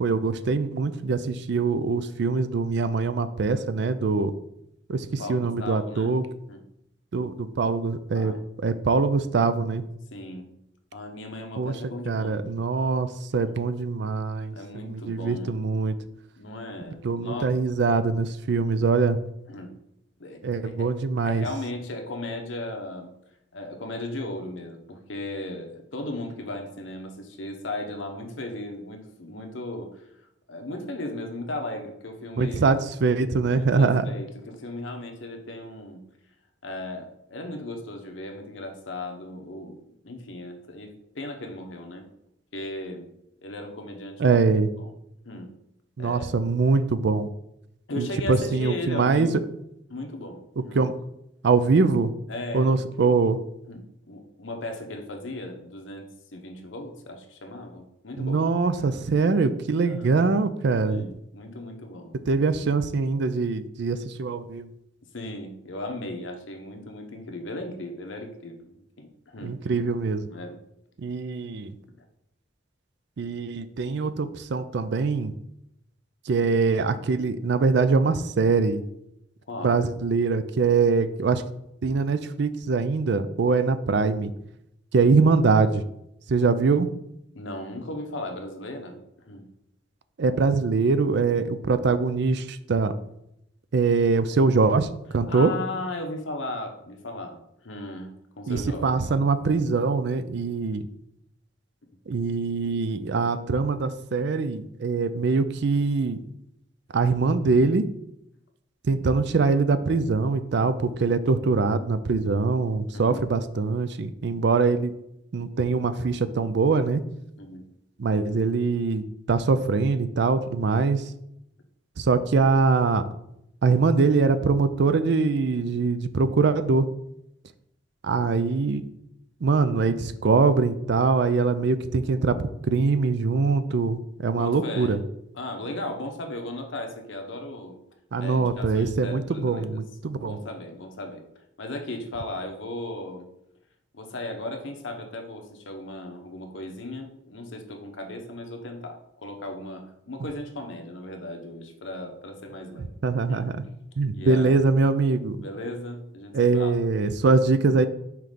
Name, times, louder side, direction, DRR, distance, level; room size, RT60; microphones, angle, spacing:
voice 1, 0.0-4.3 4.9-6.2 7.1-8.3 8.6-9.8 11.6-11.7 12.1-15.9 17.0-19.2 20.4-21.4 32.4-34.0 44.2-44.7 46.0-47.3 47.9-49.3 50.8-50.9 51.4-52.1 52.5-53.4 58.2-61.0 62.3-64.7 69.4-70.3 71.0-71.7 73.2-75.3 76.3-78.8 79.6-81.4 81.8-84.3 84.9-85.8 86.3-86.9 90.2-92.9 93.7-94.9 95.1-95.5 98.5-100.8 102.1-106.2 106.9-107.9 108.9-114.9 115.3-117.0 118.0-121.0 122.0-123.0 123.6-126.9 128.0-128.9 129.4-132.4 132.7-135.0 138.1-140.4 153.0-153.5 154.0-155.4 156.3-157.9, right 4 dB, 60° right, 13 dB, 0.4 m, -23 dB
voice 2, 5.1-6.1 6.5-6.6 8.1-8.4 10.1-10.5 10.9-12.4 13.4-13.5 14.5-15.5 16.4-17.5 19.5-19.8 20.2-20.9 21.2-23.1 23.5-30.0 30.5-32.8 33.5-36.0 36.6-39.8 40.0-42.1 42.5-43.1 43.4-44.4 44.8-44.9 45.2-45.5 46.0-46.3 47.9-49.4 49.9-50.9 52.3-52.7 53.7-58.5 58.8-59.0 59.3-59.5 59.8-60.2 60.8-62.2 65.1-69.6 70.3-70.6 79.5-79.8 87.3-89.0 89.3-89.5 95.3-98.9 112.9-113.3 117.4-117.7 134.4-135.0 135.3-137.8 138.2-139.8 140.2-141.2 141.6-143.3 143.9-152.9 153.3-153.5 154.1-154.5 155.4-156.9, left 1 dB, 80° left, 4 dB, 1.0 m, -36 dB
5.8 x 3.2 x 5.2 m, 0.79 s
head